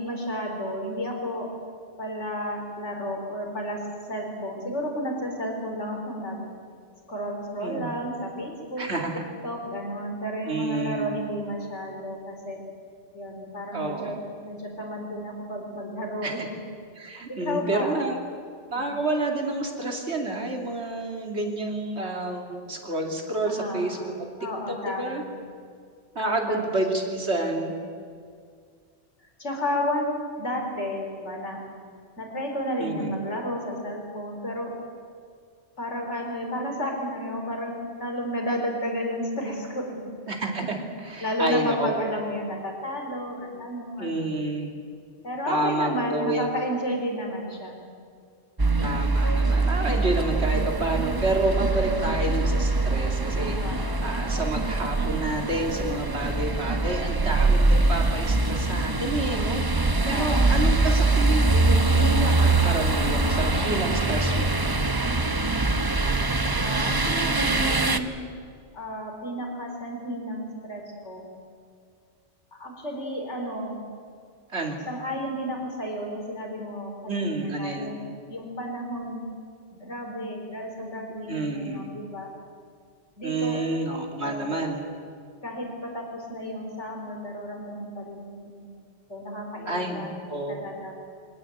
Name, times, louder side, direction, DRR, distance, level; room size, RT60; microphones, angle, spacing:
voice 1, 0.0-1.5 2.0-3.8 4.1-6.4 7.1-8.9 9.4-12.6 13.1-16.6 17.3-18.0 18.8-18.9 23.5-25.3 26.2-26.7 29.4-31.6 32.2-34.8 35.8-40.1 40.6-40.7 41.2-44.3 45.2-47.8 49.8-50.0 53.5-54.0 60.1-60.5 66.6-68.2 68.7-71.3 72.5-73.9 74.9-78.0 78.3-79.2 79.7-82.3 83.2-83.6 84.2-84.7 85.4-88.8 89.1-90.1 90.5-90.9, equal, 85° left, 2 dB, 4.4 m, -32 dB
voice 2, 7.6-8.0 8.8-9.2 10.5-11.2 13.7-14.2 16.2-16.5 17.0-18.2 18.7-24.1 24.8-25.2 26.1-27.7 32.8-33.1 40.3-41.9 44.0-44.7 45.4-46.5 48.8-64.5 74.5-74.9 77.1-78.0 81.3-81.9 83.2-84.9 89.7-90.6, right 2 dB, 70° right, 2 dB, 3.3 m, -29 dB
sound 1, 48.6-68.0, right 2 dB, 20° right, 0.9 m, -23 dB
23.0 x 18.0 x 9.2 m, 2.2 s
omnidirectional pair, 1.2 m